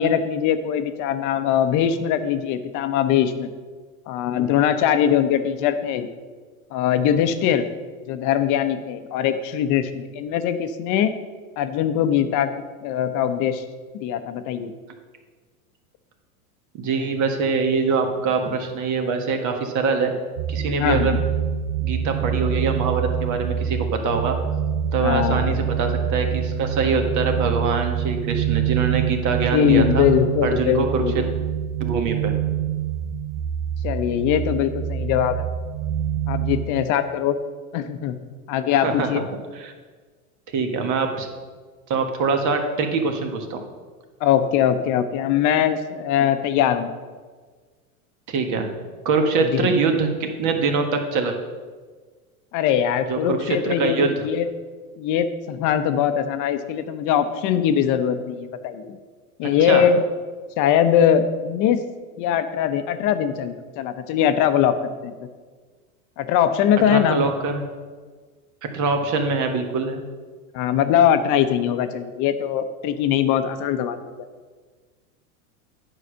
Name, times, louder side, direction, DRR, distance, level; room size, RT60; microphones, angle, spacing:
voice 1, 0.0-3.5 4.1-6.1 6.7-7.7 8.1-11.1 11.6-12.5 12.8-13.6 14.0-14.7 20.8-21.2 25.0-25.5 29.5-31.3 33.8-35.5 36.3-37.4 37.7-38.2 38.5-39.2 44.2-46.9 49.5-49.7 52.5-54.5 55.0-59.0 59.4-60.0 60.6-61.8 62.2-65.1 66.2-67.3 70.5-74.3, left 9 dB, 45° left, 10 dB, 0.8 m, -21 dB
voice 2, 16.7-20.1 20.5-21.1 21.8-24.4 24.9-30.1 30.4-31.2 31.8-32.3 38.7-39.2 39.5-39.7 40.5-41.3 41.9-43.6 48.3-48.7 49.0-51.4 53.1-54.2 59.6-59.9 66.9-67.6 68.7-70.0, right 4 dB, 40° right, 5 dB, 1.5 m, -23 dB
sound 1, 20.4-36.8, right 9 dB, 65° right, 0.6 m, -26 dB
9.5 x 4.9 x 6.3 m, 1.5 s
hypercardioid pair, 115°, 44 cm